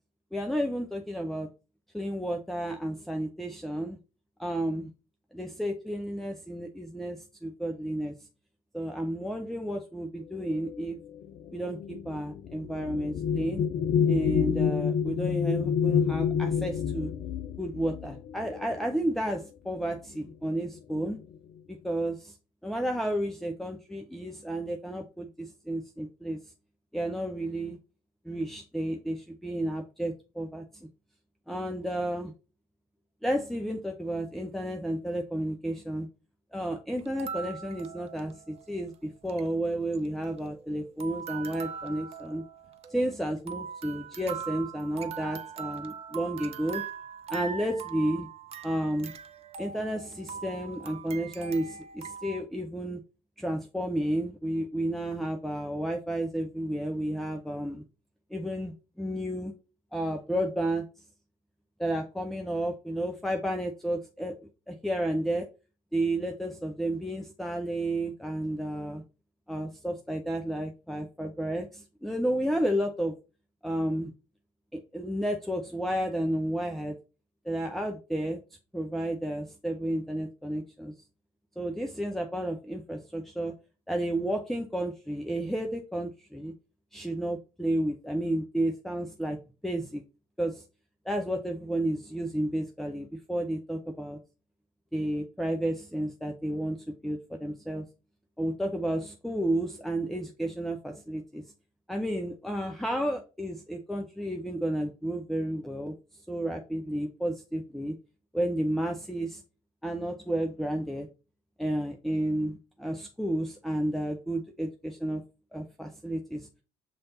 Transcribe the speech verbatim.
We are not even talking about clean water and sanitation. Um, they say cleanliness in- is next to godliness. So I'm wondering what we'll be doing if we don't keep our environments clean and uh, we don't even have access to good water. I, I, I think that's poverty on its own, because no matter how rich a country is and they cannot put these things in place, they are not really rich. They, they should be in abject poverty. And uh, let's even talk about internet and telecommunication. Uh, internet connection is not as it is before, where, where we have our telephones and wired connection. Things has moved to G S Ms and all that um, long ago, and lately, um, internet system and connection is, is still even transforming. We we now have our Wi-Fi's everywhere. We have um, even new uh, broadband that are coming up, you know, fiber networks eh, here and there. The latest of them being Starlink and uh, uh, stuff like that, like Fi- FiberX. No, no, we have a lot of um, i- networks, wired and unwired, that are out there to provide uh, stable internet connections. So these things are part of infrastructure that a working country, a healthy country, should not play with. I mean, they sounds like basic, because that's what everyone is using basically before they talk about the private things that they want to build for themselves. Or we'll talk about schools and educational facilities. I mean, uh, how is a country even gonna grow very well so rapidly, positively, when the masses are not well grounded uh, in uh, schools and uh, good educational uh, facilities?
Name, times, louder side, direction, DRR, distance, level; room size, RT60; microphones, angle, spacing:
voice 1, 0.3-1.5 1.9-4.0 4.4-4.9 5.3-8.1 8.7-11.0 11.5-13.7 14.1-17.1 17.6-21.2 21.7-22.4 22.6-26.4 26.9-27.8 28.2-30.9 31.5-32.3 33.2-36.1 36.5-42.4 42.9-46.8 47.3-48.3 48.6-49.1 49.6-53.0 53.4-57.8 58.3-59.5 59.9-60.8 61.8-64.3 64.7-65.5 65.9-69.0 69.5-73.1 73.6-74.1 74.7-77.0 77.4-78.4 78.7-80.9 81.6-83.5 83.9-86.5 86.9-90.0 90.4-90.6 91.0-94.2 94.9-97.9 98.4-101.4 101.9-107.9 108.3-109.4 109.8-111.1 111.6-115.2 115.5-116.5, right 1 dB, ahead, 2 dB, 0.8 m, -32 dB
sound 1, 10.5-19.4 20.3-20.4 20.8-21.4, left 7 dB, 50° left, 0.6 m, -29 dB
sound 2, 37.0-38.7 38.9-39.0 39.2-39.5 39.9-40.7 41.0-52.4, right 6 dB, 35° right, 0.7 m, -41 dB
7.1 x 3.3 x 4.1 m, 0.32 s
figure-of-eight pair, 55°, 17 cm